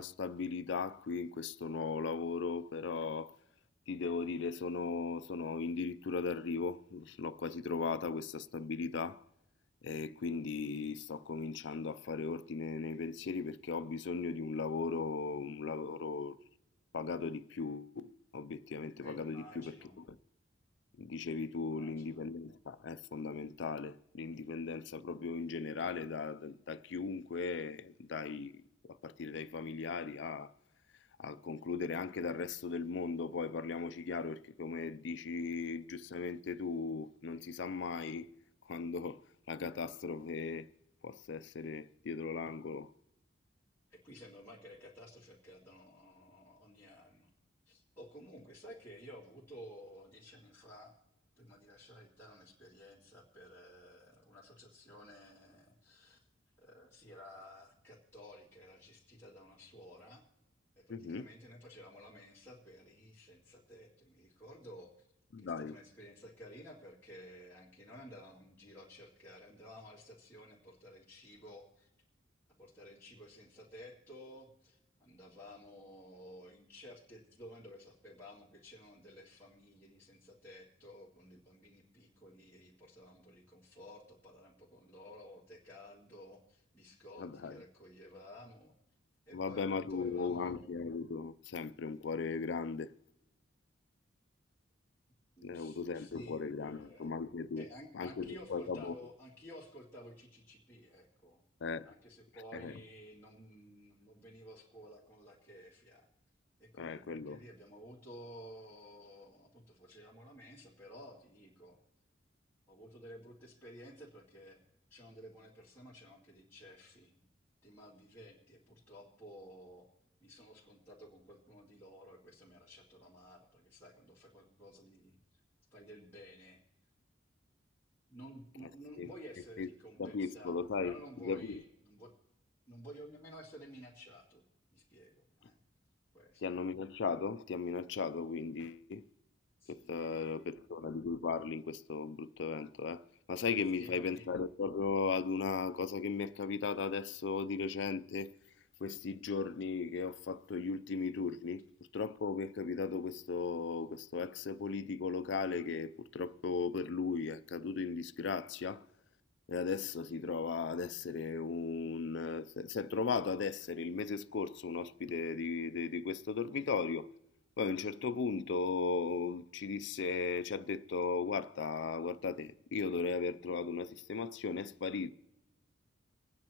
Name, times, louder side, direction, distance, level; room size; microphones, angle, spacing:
voice 1, 0.0-3.4 3.9-9.2 9.8-16.4 16.9-19.7 21.0-28.6 29.0-30.5 31.2-38.3 38.7-39.2 39.5-40.7 41.0-42.9 60.9-61.3 65.3-65.7 87.2-87.6 89.3-92.9 95.4-97.6 97.9-98.9 101.6-101.9 102.5-102.7 106.8-107.4 129.0-129.1 129.6-129.7 130.0-131.6 136.4-139.0 139.7-143.0 143.3-148.3 148.8-151.6 151.9-158.8 159.5-167.1 167.6-175.1, left 5 dB, 65° left, 0.4 m, -37 dB
voice 2, 19.0-20.0 21.5-22.2 43.9-47.3 47.7-50.9 51.4-56.2 56.6-60.2 60.8-65.1 65.4-71.9 72.6-88.7 89.3-90.6 95.4-97.1 97.6-101.4 101.8-106.0 106.6-111.8 112.7-114.6 114.9-117.2 117.6-119.9 120.2-125.2 125.7-126.6 128.1-132.1 132.7-134.4 134.7-135.6 136.1-136.4 139.6-140.5 143.8-144.2, equal, 10° left, 2.5 m, -54 dB
28.5 x 9.6 x 3.0 m
head